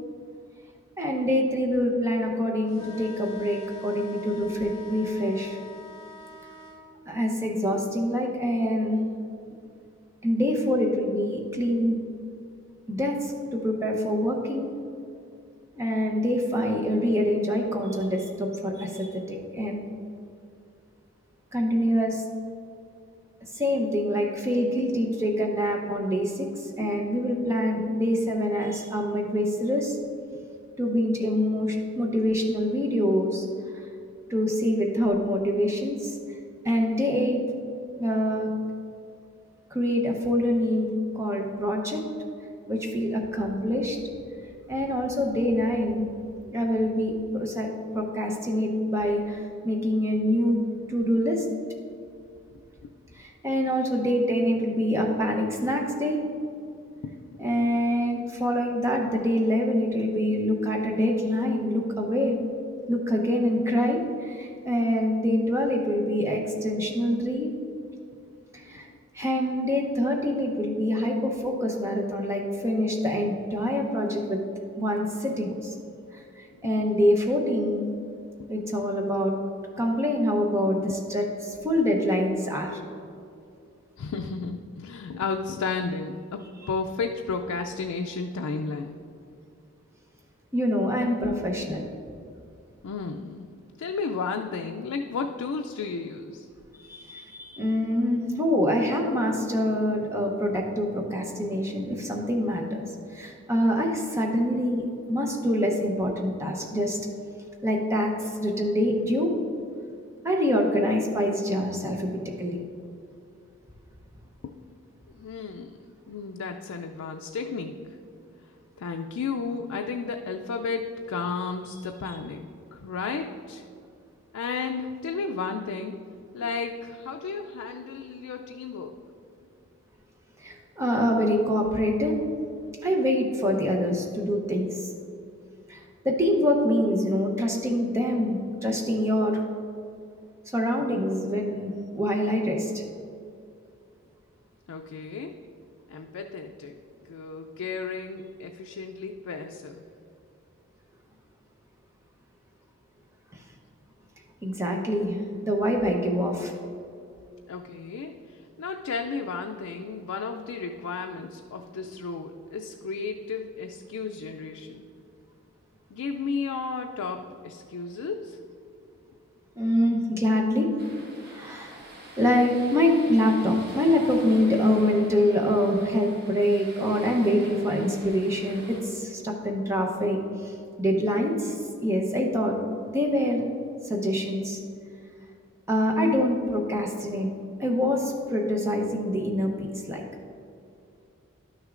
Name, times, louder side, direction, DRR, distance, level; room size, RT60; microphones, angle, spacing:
voice 1, 1.0-5.6 7.1-9.0 10.2-12.0 12.9-14.7 15.8-19.8 21.5-22.2 23.5-30.0 30.8-33.4 34.3-36.2 36.6-37.4 38.0-38.5 39.7-42.0 42.7-44.0 44.7-46.1 46.4-50.6 50.9-51.4 53.2-56.2 57.4-62.4 62.9-67.5 68.5-68.9 69.1-74.4 74.8-75.7 76.1-77.9 78.5-79.3 79.8-82.8 90.5-91.8 96.9-107.0 107.6-109.3 110.2-112.6 122.1-122.2 130.4-132.1 132.8-134.7 135.7-139.4 140.5-142.8 153.3-153.4 154.4-156.5 169.6-170.7 171.2-171.9 172.2-182.6 182.9-183.4 183.8-184.6 185.7-187.3 187.6-190.0, equal, 15° right, 1 dB, 0.8 m, -25 dB
sound 1, 2.7-6.8, left 3 dB, 35° left, 1.8 m, -45 dB
voice 2, 56.9-57.7 68.5-69.0 76.5-76.9 84.0-89.0 92.8-93.5 93.8-96.5 115.1-115.7 116.0-117.8 118.8-122.4 122.7-123.6 124.3-126.0 126.3-128.9 144.7-145.3 145.9-146.8 147.1-149.8 157.5-164.8 165.9-168.4, left 4 dB, 85° left, 4 dB, 0.4 m, -33 dB
sound 2, 170.8-178.8, right 1 dB, 50° right, 1.3 m, -46 dB
12.0 x 6.3 x 2.5 m, 2.5 s
head